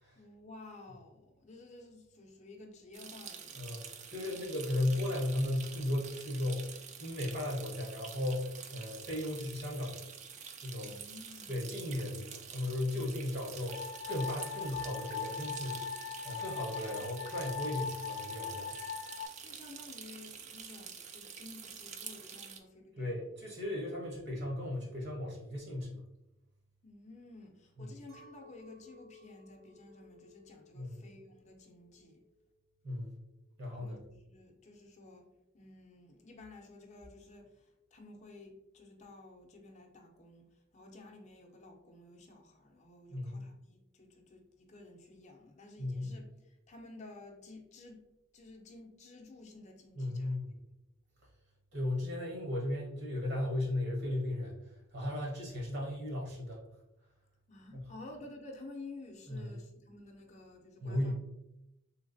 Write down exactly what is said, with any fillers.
哇哦，这这这是属属于一个职业化的。呃，就是这个可能波兰他们更多是这种英美发达国家，然后呃菲佣就是香港这种对近人，他们说就近找这种更发更好的这个经济，呃更好的然后课外多一点情况这样的。就相当于一种就是经济支柱在那个菲律宾。对，就其实也就是他们去北上跟我们去北上广是一个性质嘛。嗯，我之前看到过一个纪录片，在 B 站上面，就是讲这个嗯菲佣的经济。嗯，然后呢？他们就是就是说，嗯，一般来说，这个就是他们会就是到这边来打工，然后家里面有个老公有小孩儿，然后就靠他们嗯一就就就一个人去养了，但是已经是嗯他们的基支就是经支柱性的经济产业。嗯嗯。对，我之前在英国这边就有个打扫卫生的，也是菲律宾人，然后他说他之前是当英语老师的。啊，哦，对对对，他们英语是嗯，是他们的那个就是官方。母语。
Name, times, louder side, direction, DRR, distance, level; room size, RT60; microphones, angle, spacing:
voice 1, 0.2-3.7 4.3-4.5 10.8-11.6 19.4-23.3 26.8-32.2 33.7-35.3 35.5-48.0 48.3-50.3 57.5-61.1, left 2 dB, 35° left, 1 dB, 0.5 m, -53 dB
sound 1, 2.9-22.6, right 7 dB, 35° right, 0.3 m, -48 dB
voice 2, 3.6-6.7 7.0-10.0 10.6-10.9 11.5-15.9 16.2-18.7 23.0-26.0 30.7-31.0 32.8-33.1 33.6-34.0 43.1-43.5 45.8-46.1 50.0-50.5 51.7-54.6 54.9-56.6 57.7-57.9 59.3-59.5 60.8-61.1, left 1 dB, 55° right, -2 dB, 1.2 m, -36 dB
sound 2, 13.7-19.3, left 6 dB, 85° left, 0.3 m, -40 dB
Chink clink, 28.1-33.5, left 2 dB, 85° right, 1.0 m, -59 dB
3.4 x 3.1 x 2.5 m, 0.90 s
head